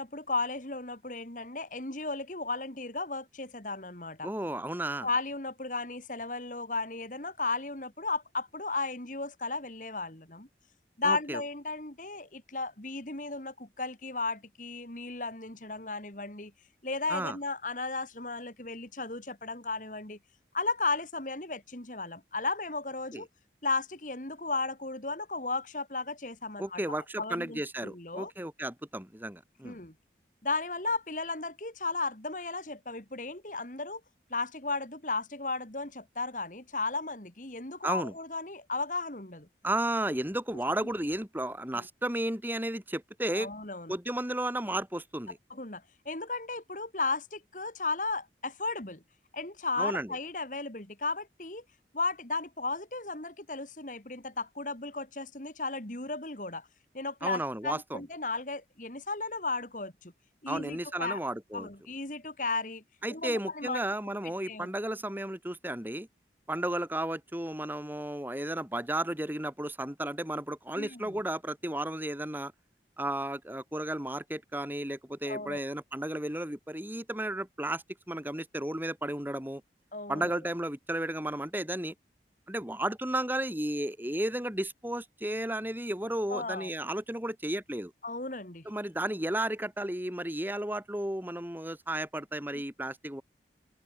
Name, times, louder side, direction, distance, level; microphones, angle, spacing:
voice 1, 0.0-4.3 5.0-10.5 11.0-16.5 16.8-20.2 20.5-23.3 23.6-28.3 29.6-29.9 30.4-34.0 34.3-39.5 41.8-41.9 43.3-43.9 45.5-49.0 49.3-51.6 51.9-56.7 56.9-60.1 60.4-61.2 61.5-62.8 63.1-63.8 64.5-64.7 70.8-71.2 75.3-75.6 79.9-80.3 86.3-86.7 88.0-88.7, left 3 dB, 45° left, 3.1 m, -35 dB
voice 2, 4.2-5.1 11.0-11.4 17.1-17.4 23.1-23.2 26.6-29.8 37.8-38.1 39.6-43.5 43.9-45.4 49.8-50.1 57.2-58.0 60.5-61.7 63.0-66.1 66.5-72.5 73.0-79.6 80.1-81.9 82.5-87.9 88.6-93.2, right 1 dB, 10° right, 2.5 m, -33 dB
head